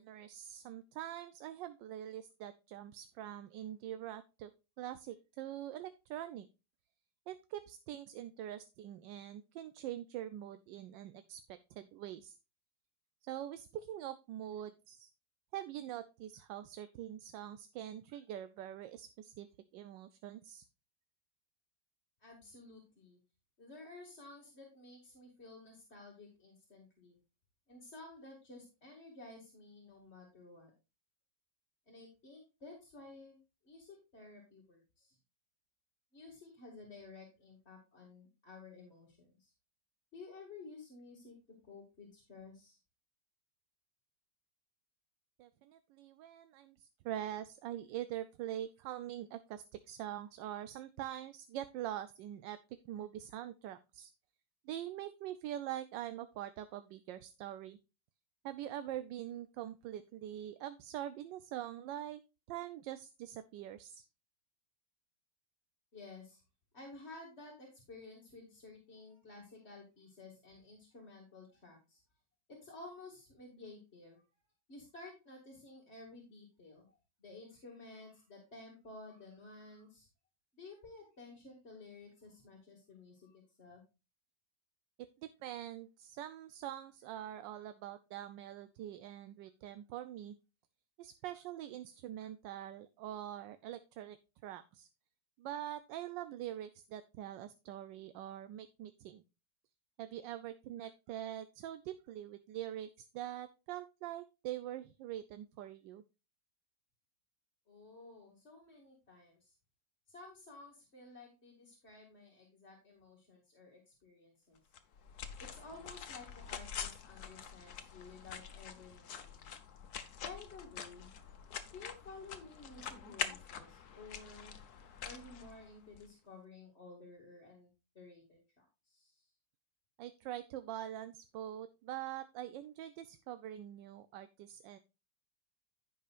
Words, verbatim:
genres. Sometimes I have playlists that jumps from indie rock to classic to electronic. It keeps things interesting and can change your mood in unexpected ways. So, speaking of moods, have you noticed how certain songs can trigger very specific emotions? Absolutely. There are songs that makes me feel nostalgic instantly, and some that just energize me no matter what. And I think that's why music therapy works. Music has a direct impact on our emotions. Do you ever use music to cope with stress? Definitely, when I'm stressed, I either play calming acoustic songs or sometimes get lost in epic movie soundtracks. They make me feel like I'm a part of a bigger story. Have you ever been completely absorbed in a song like time just disappears? Yes, I've had that experience with certain classical pieces and instrumental tracks. It's almost meditative. You start noticing every detail, the instruments, the tempo, the nuance. Do you pay attention to lyrics as much as the music itself? It depends. Some songs are all about the melody and rhythm for me, especially instrumental or electronic tracks. But I love lyrics that tell a story or make me think. Have you ever connected so deeply with lyrics that felt like they were written for you? Oh, so many times. Some songs feel like they describe my exact emotions or experiences. It's almost like the artist understands you without ever trying. By the way, do you follow new music releases or are you more into discovering older or underrated tracks? I try to balance both, but I enjoy discovering new artists and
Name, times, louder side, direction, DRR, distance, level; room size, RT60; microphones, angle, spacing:
voice 1, 0.0-4.5 4.8-6.5 7.3-12.4 13.2-15.1 15.5-19.5 19.7-20.7 45.4-54.1 54.6-57.8 58.4-62.2 62.5-64.1 85.0-90.4 91.0-94.2 94.4-94.9 95.4-99.2 100.0-106.0 130.0-134.8, right 12 dB, 80° right, 11 dB, 1.3 m, -44 dB
voice 2, 22.2-23.2 23.6-27.2 27.7-30.7 31.9-35.2 36.1-39.5 40.1-41.3 41.6-42.8 65.9-66.4 66.7-72.0 72.5-74.2 74.7-80.1 80.5-83.8 107.7-109.5 110.1-114.6 115.4-119.6 120.2-121.1 121.7-124.6 125.0-127.7 127.9-129.3, left 3 dB, 35° left, -2 dB, 2.3 m, -53 dB
sound 1, 114.7-126.1, left 7 dB, 60° left, 1.4 m, -45 dB
15.5 x 5.5 x 2.4 m, 0.28 s
omnidirectional pair, 2.0 m